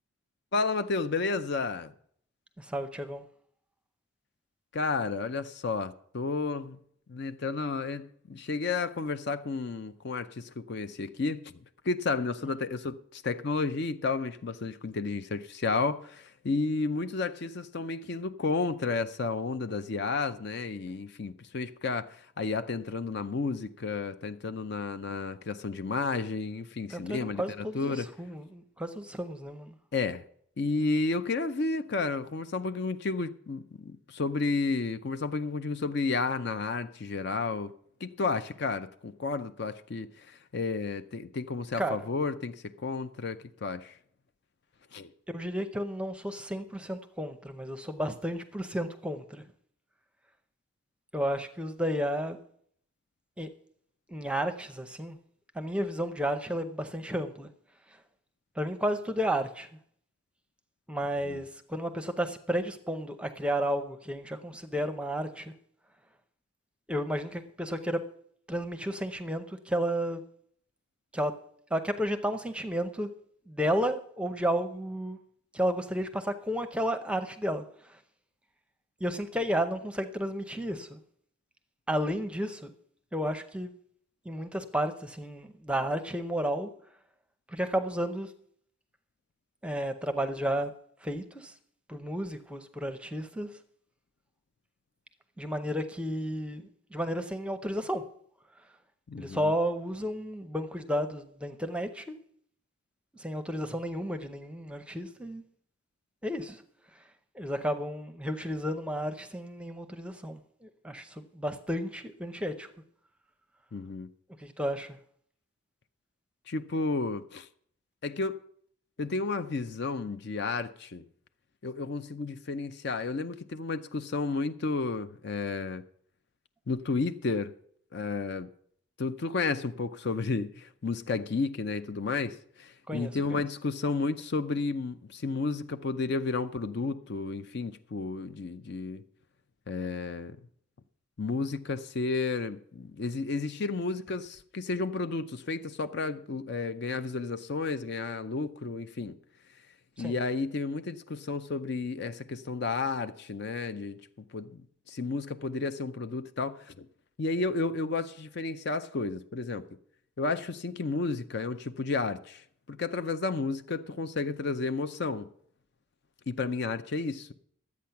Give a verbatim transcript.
Fala, Matheus, beleza? Salve, Thiagão. Cara, olha só, tô entrando. eh, Cheguei a conversar com, com um artista que eu conheci aqui, porque tu sabe, né? Eu sou, da te- eu sou de tecnologia e tal, mexo bastante com inteligência artificial, e muitos artistas estão meio que indo contra essa onda das I As, né? E, enfim, principalmente porque a, a I A tá entrando na música, tá entrando na, na criação de imagem, enfim, Tá entrando em cinema, quase todos os literatura. rumos, quase todos os ramos, né, mano? É, e eu queria ver, cara, conversar um pouquinho contigo sobre, conversar um pouquinho contigo sobre I A na arte geral. O que que tu acha, cara? Tu concorda? Tu acha que é, tem, tem como ser a Cara, favor, tem que ser contra? O que que tu acha? eu diria que eu não sou cem por cento contra, mas eu sou bastante por cento contra. Eu acho que os da I A e- em artes, assim, a minha visão de arte ela é bastante ampla. Pra mim, quase tudo é arte. Mas quando uma pessoa está se predispondo a criar algo que a gente já considera uma arte, eu imagino que a pessoa queira transmitir o sentimento que ela que ela, ela quer projetar um sentimento dela ou de algo que ela gostaria de passar com aquela arte dela. E eu sinto que a I A não consegue transmitir isso. Além disso, eu acho que em muitas partes assim da arte é imoral, porque acaba usando é, trabalhos já feitos por músicos, por artistas, de maneira que de maneira sem autorização. Eles Uhum. só usam um banco de dados da internet sem autorização nenhuma de nenhum artista e é isso. Eles acabam reutilizando uma arte sem nenhuma autorização. Eu acho isso bastante antiético. Uhum. O que que tu acha? Tipo, é que eu, eu tenho uma visão de arte, eu, eu consigo diferenciar. Eu lembro que teve uma discussão muito é, no Twitter. é, tu, tu conhece um pouco sobre música geek, né, e tudo mais? E Conheço, teve uma conheço. discussão muito sobre se música poderia virar um produto, enfim, tipo, de, de música ser. exi- existir músicas que sejam produtos, feitas só para ganhar visualizações, ganhar lucro, enfim. E Sim. aí teve muita discussão sobre essa questão da arte, né? De tipo, po- se música poderia ser um produto e tal. E aí eu, eu, eu gosto de diferenciar as coisas. Por exemplo, eu acho sim que música é um tipo de arte. Porque através da música tu consegue trazer emoção. E para mim, arte é isso.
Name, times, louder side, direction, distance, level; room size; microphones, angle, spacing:
voice 1, 0.5-1.9 4.7-6.8 7.1-11.4 11.9-28.1 29.9-30.2 30.6-37.7 38.0-42.6 42.8-43.9 44.9-45.1 61.2-61.4 99.1-99.5 113.7-114.1 116.5-117.5 118.0-118.4 119.0-121.0 121.6-125.8 126.7-127.5 127.9-128.5 129.0-139.0 139.7-140.4 141.2-149.2 150.0-154.0 154.3-156.9 157.2-159.6 160.2-165.3 166.3-167.3, left 3 dB, 50° left, 0.5 m, -32 dB
voice 2, 2.6-3.2 26.9-29.7 41.7-42.0 45.3-49.4 51.1-52.4 53.4-53.5 54.1-55.2 55.5-57.5 58.6-59.7 60.9-65.5 66.9-68.0 68.5-70.2 71.1-71.3 71.7-73.1 73.5-75.2 75.5-77.6 79.0-81.0 81.9-82.7 83.1-83.7 84.2-86.7 87.5-88.3 89.6-90.7 91.0-91.5 91.9-93.5 95.4-98.0 99.2-102.1 103.2-105.4 106.2-106.6 107.3-112.7 114.4-115.0 132.9-133.4 150.0-150.1, equal, 5° right, 0.6 m, -32 dB
12.0 x 8.4 x 5.7 m
head